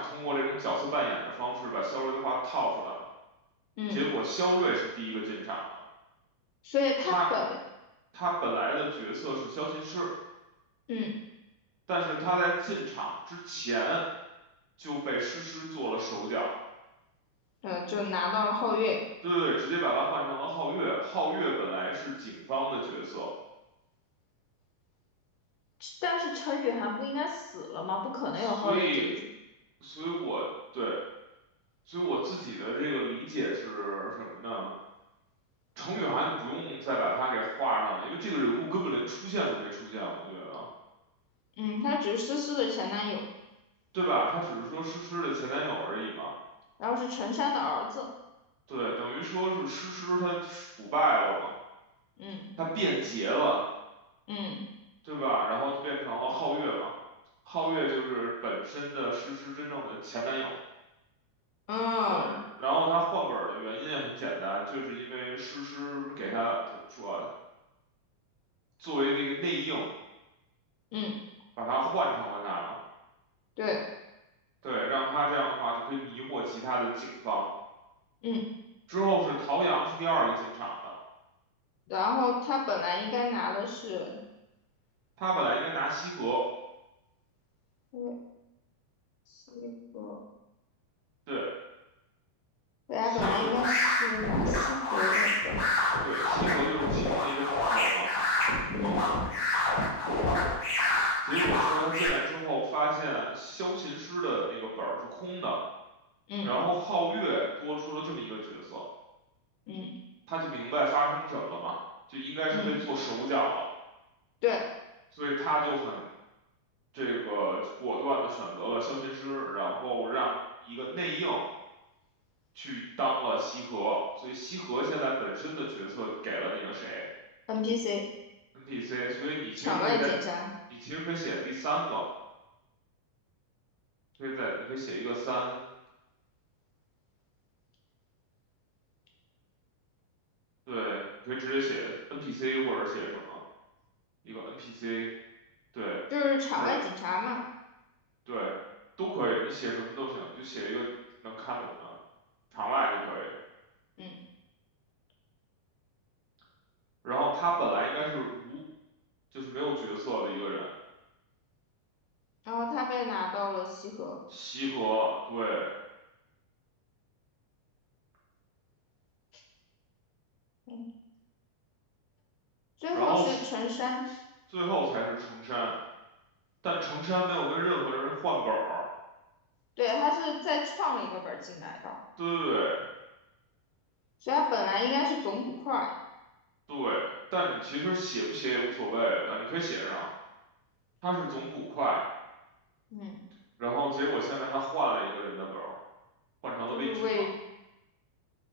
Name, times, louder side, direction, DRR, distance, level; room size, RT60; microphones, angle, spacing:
voice 1, 0.0-2.9 3.9-5.7 7.0-7.3 8.1-10.1 11.9-14.0 14.8-16.5 19.2-23.3 28.4-29.1 29.8-30.5 30.7-31.0 31.9-34.7 35.8-40.7 43.9-46.3 48.7-51.5 52.7-53.6 55.0-56.9 57.5-60.5 62.1-62.3 62.6-67.3 68.8-69.9 71.6-72.8 74.6-77.5 78.9-81.0 85.2-86.4 91.3-91.5 93.1-93.6 96.0-98.1 101.2-105.6 106.4-108.8 110.3-111.8 112.1-113.6 115.1-116.0 116.9-121.4 122.6-127.0 128.5-130.1 130.8-132.0 134.2-135.6 140.7-143.4 144.3-145.1 145.7-146.0 146.6-146.8 148.3-148.5 149.0-150.9 151.2-151.9 152.5-153.3 157.0-158.6 159.3-160.7 164.3-165.7 172.9-173.4 174.5-175.8 176.6-178.8 182.2-182.9 186.7-190.1 191.0-192.0 193.6-195.7 196.4-197.2, right 2 dB, 70° right, -5 dB, 2.2 m, -31 dB
voice 2, 6.6-7.6 10.9-11.1 17.6-19.0 25.8-29.2 41.6-43.2 46.8-48.1 52.2-52.5 54.3-54.6 61.7-62.4 70.9-71.2 73.6-73.8 78.2-78.4 81.9-84.2 87.9-88.1 89.5-90.2 92.9-95.6 98.7-99.1 106.3-106.5 109.7-109.9 112.5-112.8 114.4-114.7 127.5-128.0 129.6-130.5 146.1-147.5 154.0-154.2 162.5-164.2 170.7-170.9 172.8-174.2 179.8-181.9 184.2-185.9 192.9-193.2 196.7-197.3, left 4 dB, 85° left, 1 dB, 2.1 m, -31 dB
sound 1, 93.2-102.1, left 2 dB, 60° left, 1.3 m, -28 dB
7.1 x 2.6 x 2.9 m, 0.91 s
omnidirectional pair, 3.7 m